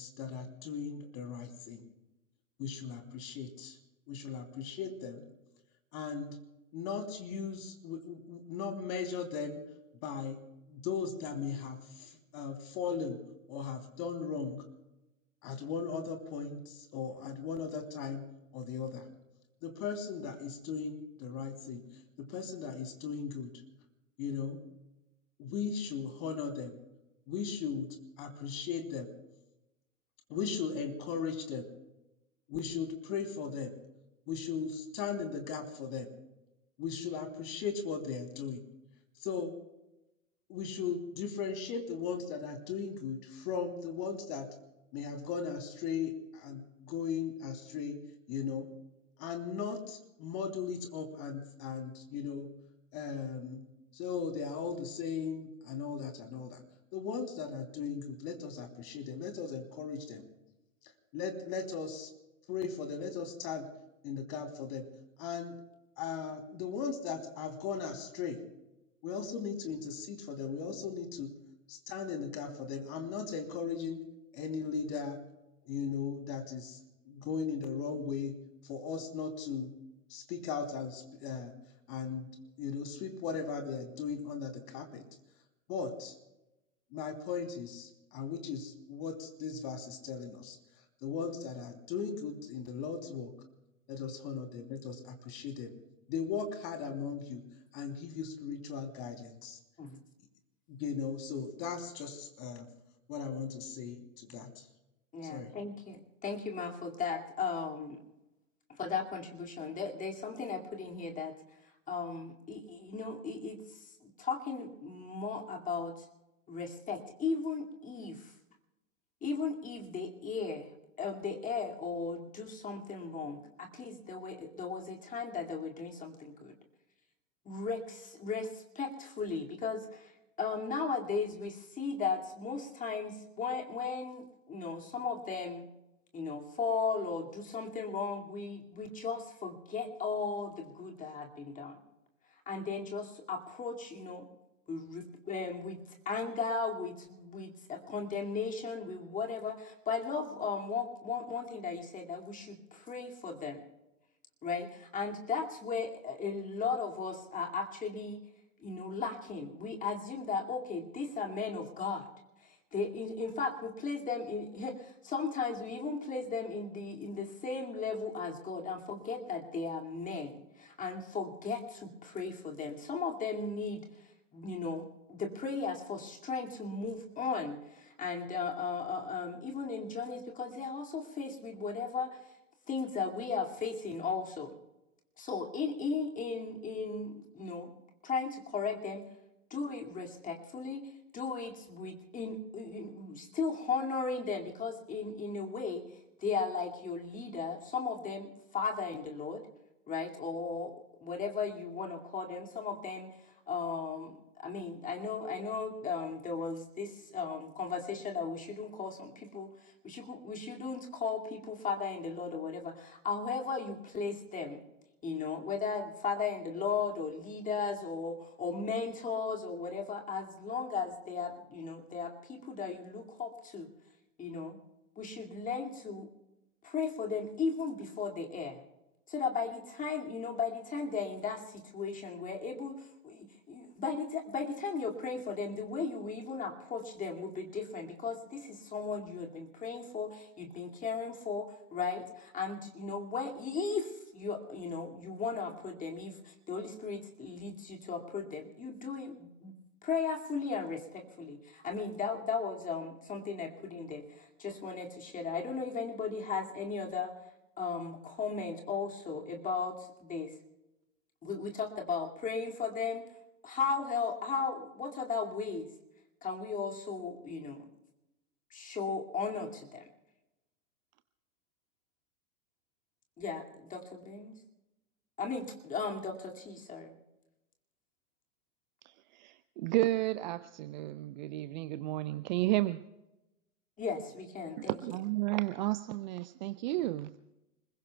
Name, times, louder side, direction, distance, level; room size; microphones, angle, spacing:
voice 1, 0.0-1.9 2.6-3.8 4.1-5.2 5.9-6.4 6.7-9.6 10.0-10.4 10.7-13.2 13.5-14.6 15.4-18.3 18.5-19.0 19.6-21.8 22.2-23.5 24.2-24.6 25.4-26.8 27.3-29.1 30.3-31.6 32.5-33.7 34.3-36.1 36.8-38.6 39.2-39.5 40.5-44.5 44.9-48.0 48.3-48.7 49.2-52.5 52.9-53.6 53.9-56.6 56.9-60.2 61.1-62.1 62.5-63.7 64.0-64.9 65.2-65.6 66.0-68.4 69.0-71.3 71.7-74.0 74.3-75.2 75.6-78.4 78.6-79.7 80.1-81.5 81.9-82.3 82.6-85.0 85.7-86.1 86.9-90.6 91.0-93.3 93.9-95.7 96.1-97.4 97.7-99.6 100.7-102.7 103.1-104.7 105.3-105.5, left 6 dB, 40° left, 3.4 m, -37 dB
voice 2, 105.1-108.0 108.8-111.3 111.9-116.1 116.5-118.3 119.2-120.7 121.0-126.5 127.5-130.1 130.4-135.6 136.1-141.8 142.5-144.3 144.7-145.8 146.1-153.6 154.4-158.2 158.6-162.1 162.4-173.8 174.3-182.2 182.7-184.5 185.2-187.7 188.0-189.0 189.5-195.8 196.2-199.4 199.9-200.7 201.0-214.6 215.0-223.7 224.2-224.6 225.0-226.1 226.6-228.6 229.1-249.5 249.8-257.1 257.6-260.3 261.2-263.0 263.4-265.7 266.2-267.6 268.5-269.8 273.2-274.3 275.2-277.0 283.8-284.8, left 5 dB, 20° left, 2.4 m, -36 dB
voice 3, 279.1-282.8 284.7-287.1, right 17 dB, 35° right, 0.6 m, -32 dB
29.0 x 21.5 x 2.3 m
figure-of-eight pair, 100°, 42 cm